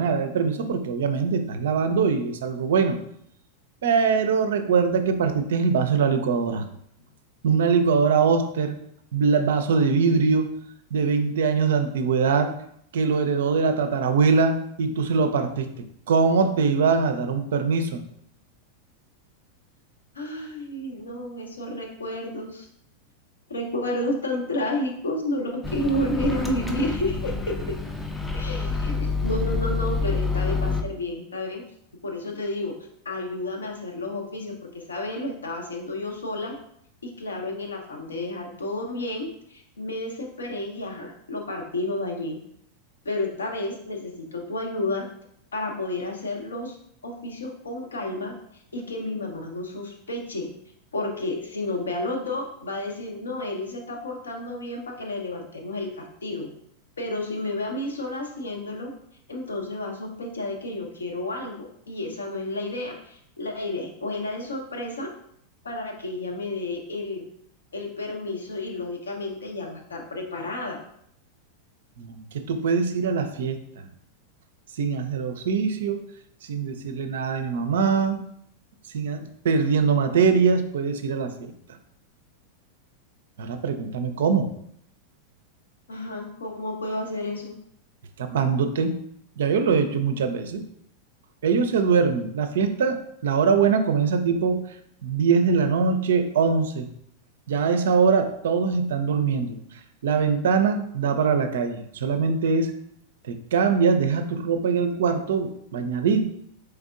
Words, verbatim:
nada de permiso porque obviamente estás lavando y es algo bueno. Pero recuerda que partiste el vaso de la licuadora. Una licuadora Oster, vaso de vidrio de veinte años de antigüedad que lo heredó de la tatarabuela y tú se lo partiste. ¿Cómo te iban a dar un permiso? Ay, no, esos recuerdos, recuerdos tan trágicos, no los quiero volver a vivir. No, no, no, no, pero esta vez va a ser bien, esta vez. Por eso te digo, ayúdame a hacer los oficios, porque esa vez lo estaba haciendo yo sola y claro, en el afán de dejar todo bien, me desesperé y ajá, lo partí lo de allí. Pero esta vez necesito tu ayuda para poder hacer los oficios con calma y que mi mamá no sospeche, porque si nos ve a los dos va a decir, no, él se está portando bien para que le levantemos el castigo, pero si me ve a mí sola haciéndolo, entonces va a sospechar de que yo quiero algo y esa no es la idea. La idea es ponerla de sorpresa para que ella me dé el, el permiso y lógicamente ya va a estar preparada. Que tú puedes ir a la fiesta sin hacer oficio, sin decirle nada a mi mamá, sin, perdiendo materias, puedes ir a la fiesta. Ahora pregúntame cómo. Ajá, ¿cómo puedo hacer eso? Escapándote. Ya yo lo he hecho muchas veces. Ellos se duermen. La fiesta, la hora buena comienza tipo diez de la noche, once. Ya a esa hora todos están durmiendo. La ventana da para la calle. Solamente es, te cambias, dejas tu ropa en el cuarto bañadito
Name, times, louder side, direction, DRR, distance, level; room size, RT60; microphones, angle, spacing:
voice 1, 0.0-3.0 3.8-6.7 7.4-8.7 9.1-10.5 10.9-12.5 12.9-15.7 16.1-18.0 72.0-73.6 74.8-76.0 76.5-78.2 78.9-81.5 83.4-84.5 88.2-88.9 89.4-90.6 91.4-94.7 95.0-96.9 97.5-99.6 100.0-102.7 103.3-106.3, right 5 dB, 60° right, 8 dB, 0.4 m, -22 dB
voice 2, 20.1-22.7 23.5-27.5 28.3-31.6 32.0-32.7 33.0-36.6 37.0-42.4 43.0-45.0 45.5-46.8 47.0-48.3 48.7-50.5 50.9-56.5 57.0-58.9 59.3-65.1 65.6-67.3 67.7-70.8 85.9-87.5, left 1 dB, 70° left, 2 dB, 0.7 m, -31 dB
Microwave oven, 25.6-30.8, left 4 dB, 10° left, 0.4 m, -27 dB
4.2 x 3.3 x 2.4 m, 0.70 s
figure-of-eight pair, 90°, 0 cm